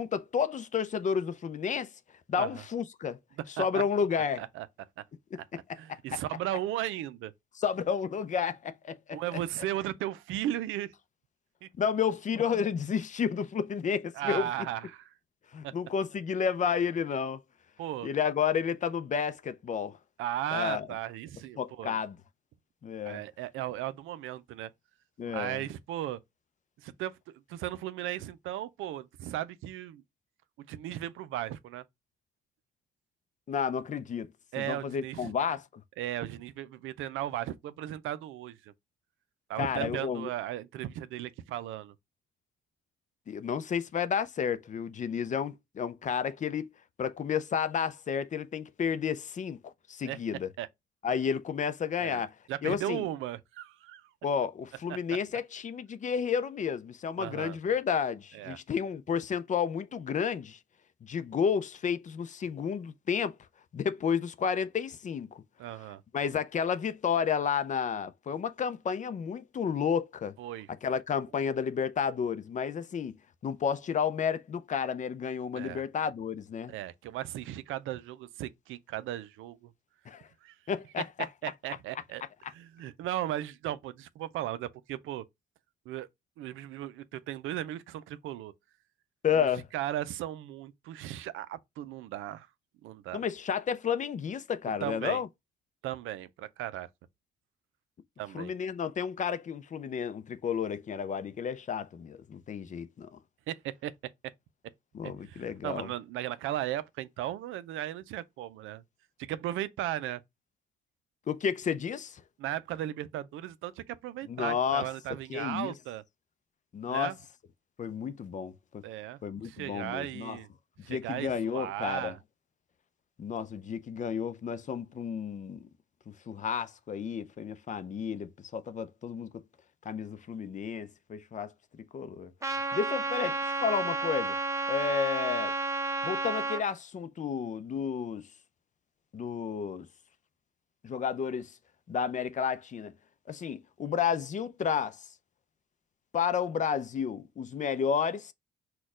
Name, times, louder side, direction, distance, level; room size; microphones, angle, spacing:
voice 1, 0.0-1.9 2.3-3.2 3.6-4.4 5.3-5.6 5.9-6.2 7.6-9.2 11.8-14.5 15.5-17.4 18.0-20.0 20.5-20.9 21.6-22.2 22.8-23.2 25.2-25.6 33.5-34.3 34.6-35.6 39.6-40.3 43.3-46.7 47.0-50.5 51.0-52.3 52.6-53.0 54.2-60.6 61.0-63.4 63.7-65.4 66.1-70.4 70.8-73.2 73.4-76.7 80.1-80.2 80.7-81.0 89.2-89.7 93.1-95.3 98.3-103.1 104.9-105.9 111.3-112.2 114.3-114.9 115.3-115.7 116.7-117.1 117.8-118.8 119.2-120.4 120.9-122.1 123.2-125.7 126.3-129.4 129.9-131.5 131.9-132.3 132.7-134.4 134.7-135.5 136.0-138.3 139.1-139.9 140.8-141.5 141.9-142.9 143.3-145.1 146.1-148.3, left 7 dB, 40° left, 0.5 m, -31 dB
voice 2, 4.4-4.7 5.8-7.3 9.1-10.9 11.6-11.7 14.1-15.1 15.6-15.7 17.8-18.1 20.2-22.0 23.0-24.7 25.3-26.2 26.8-30.0 30.6-31.8 34.5-35.4 36.0-38.7 39.5-41.9 50.1-50.2 50.6-50.7 52.0-52.2 52.5-54.0 54.9-55.0 57.2-57.6 58.3-58.6 65.6-66.0 70.4-70.7 75.5-75.8 76.7-79.7 80.4-80.6 81.4-82.2 82.5-85.2 85.9-86.1 86.4-88.5 89.4-89.5 89.7-92.5 92.8-93.2 94.8-95.2 95.8-96.9 98.2-98.5 103.5-104.3 105.0-108.8 109.2-110.2 112.4-116.0 116.8-117.2 118.8-120.5 120.8-122.2, right 13 dB, 85° right, 0.4 m, -36 dB
Trumpet, 132.4-136.6, right 3 dB, 15° right, 0.7 m, -31 dB
4.2 x 2.3 x 4.7 m
cardioid pair, 90°, 20 cm